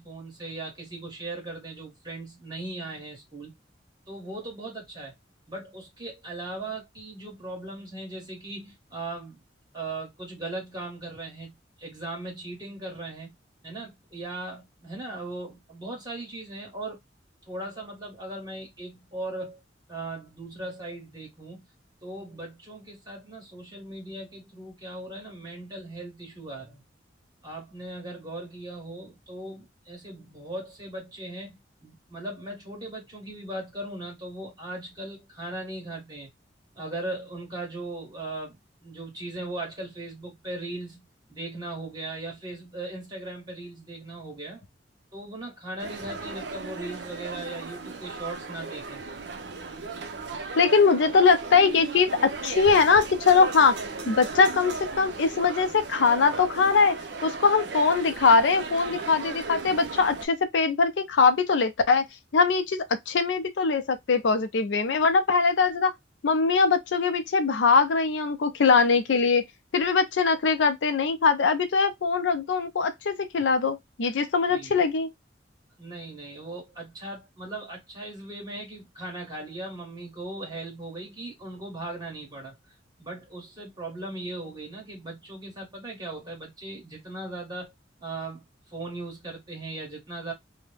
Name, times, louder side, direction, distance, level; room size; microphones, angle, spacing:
voice 1, 0.0-3.5 4.1-5.1 5.5-9.4 9.7-13.3 13.6-17.0 17.5-19.6 19.9-21.6 22.0-26.8 27.4-36.3 36.7-38.6 38.8-41.0 41.3-44.6 45.1-49.0 73.4-73.5 74.5-74.8 75.8-82.5 83.0-87.7 88.0-90.3, right 2 dB, 20° right, 1.4 m, -38 dB
sound 1, 45.8-60.3, right 4 dB, 65° right, 0.6 m, -36 dB
voice 2, 50.6-53.7 54.1-57.0 57.2-62.0 62.3-65.9 66.2-69.4 69.7-75.1, left 4 dB, 75° left, 0.5 m, -22 dB
2.7 x 2.1 x 3.3 m
head